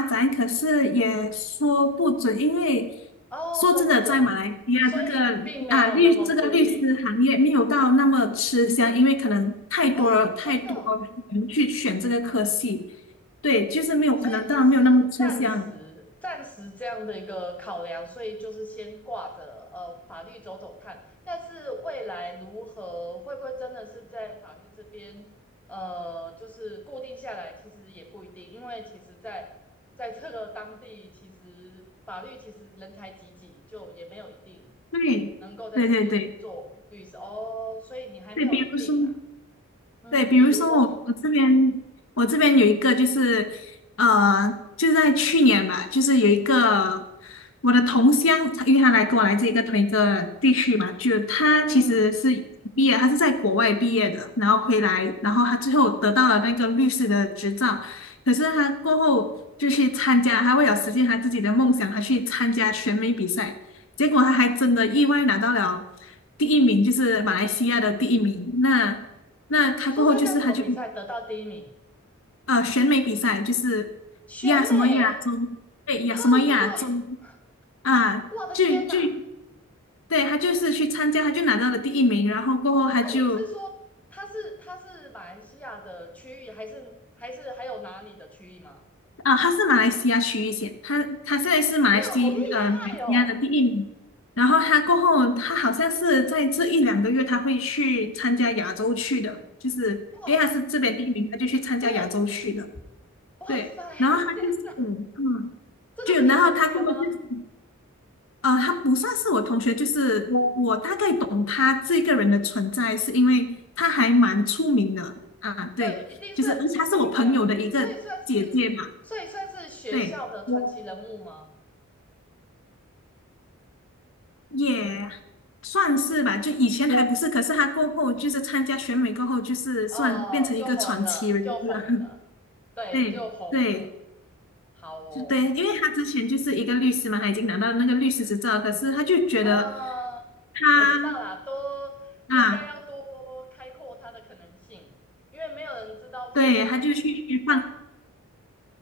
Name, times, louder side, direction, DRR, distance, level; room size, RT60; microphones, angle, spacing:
voice 1, 0.0-2.9 3.6-5.4 5.7-11.0 11.3-12.8 13.4-15.6 34.9-35.3 35.7-36.3 38.4-39.1 40.1-40.9 41.2-41.8 42.2-43.6 44.0-52.4 52.8-59.3 59.6-63.5 64.0-65.8 66.4-69.0 69.5-70.6 72.5-73.9 74.4-75.5 75.9-77.2 77.8-78.2 78.5-79.1 80.1-83.4 89.2-92.8 93.1-93.8 94.4-100.0 100.3-102.7 103.5-103.7 104.0-105.5 106.1-107.4 108.4-115.1 115.4-115.9 116.4-117.9 118.3-118.9 119.9-120.1 120.5-120.7 124.5-125.2 125.6-132.1 132.9-133.1 133.5-133.8 135.2-139.6 140.6-141.1 142.3-142.6 146.3-147.6, left 2 dB, 65° left, 10 dB, 1.2 m, -22 dB
voice 2, 3.3-4.2 4.8-6.8 9.9-10.2 10.4-10.9 14.2-21.0 21.2-25.3 25.7-29.5 30.0-34.7 35.4-39.0 40.0-41.0 51.7-52.0 69.8-71.7 74.3-75.1 76.1-76.9 77.2-77.4 78.3-79.1 83.0-83.7 84.1-88.8 91.9-93.3 100.1-100.5 101.8-102.2 103.4-104.7 106.0-107.1 115.8-117.5 117.8-118.7 119.1-121.5 129.9-132.2 132.8-133.9 134.8-135.4 139.4-140.3 140.8-144.9 145.3-146.7 147.5-147.6, equal, 5° left, 4 dB, 1.6 m, -37 dB
14.0 x 9.5 x 5.8 m, 0.92 s
head